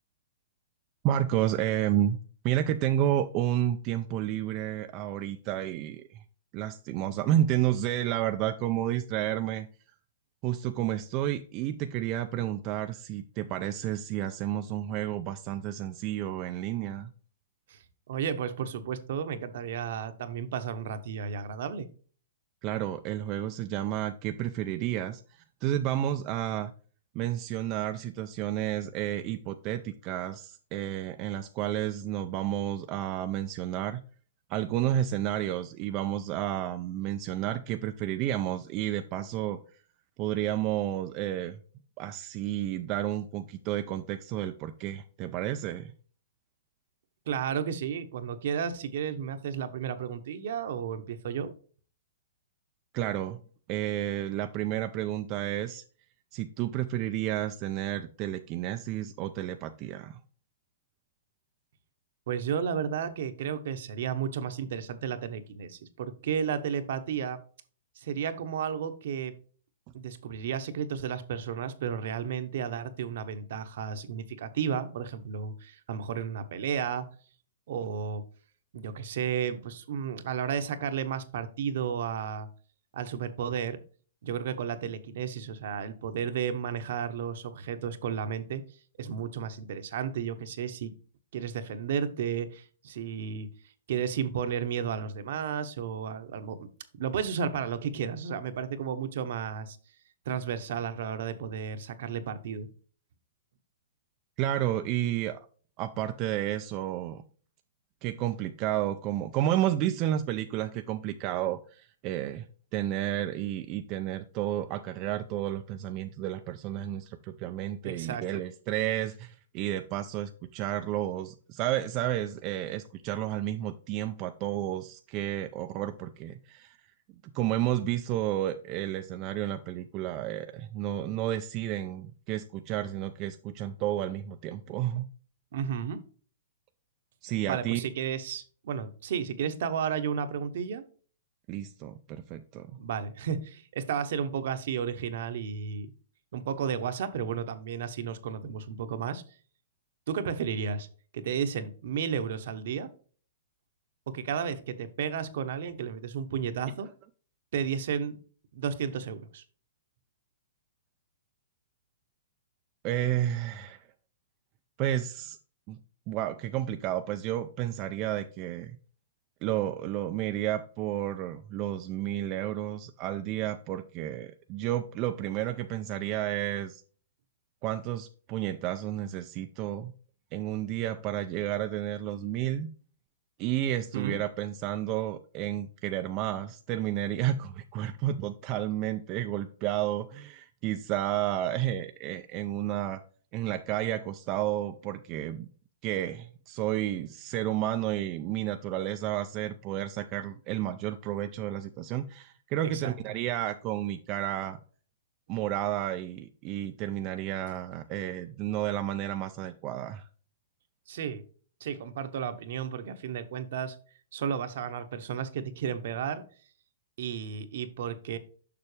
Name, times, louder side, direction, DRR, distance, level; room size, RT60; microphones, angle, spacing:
voice 1, 1.0-2.2 2.4-6.2 6.5-9.7 10.4-17.1 22.6-25.2 25.6-26.7 27.1-34.0 34.5-39.6 40.2-41.6 42.0-45.9 52.9-53.4 53.7-55.8 56.3-60.2 104.4-105.5 105.8-107.2 108.0-112.5 112.7-126.8 127.3-135.1 137.2-137.8 141.5-142.7 162.8-163.8 164.8-165.4 165.7-165.8 166.1-168.8 169.4-176.8 177.6-179.9 180.3-182.7 183.4-193.0 193.3-195.5 195.8-204.6 205.3-210.1, right 12 dB, 30° right, 7 dB, 0.4 m, -31 dB
voice 2, 17.7-21.9 47.3-51.5 62.3-67.4 68.0-69.3 69.9-77.1 77.7-78.2 78.7-82.5 82.9-83.8 84.2-88.6 89.0-90.9 91.3-93.5 93.9-96.7 96.9-99.8 100.3-102.7 117.8-118.4 135.5-136.0 137.5-140.8 142.8-145.9 146.3-149.2 150.1-150.9 151.1-152.9 154.1-156.9 157.5-158.2 158.5-159.4 183.9-184.2 202.6-202.9 210.9-211.2 211.6-213.8 214.1-216.2 217.0-218.2, right 7 dB, 60° right, 10 dB, 1.0 m, -33 dB
6.9 x 5.8 x 3.2 m, 0.41 s
hypercardioid pair, 160°, 0 cm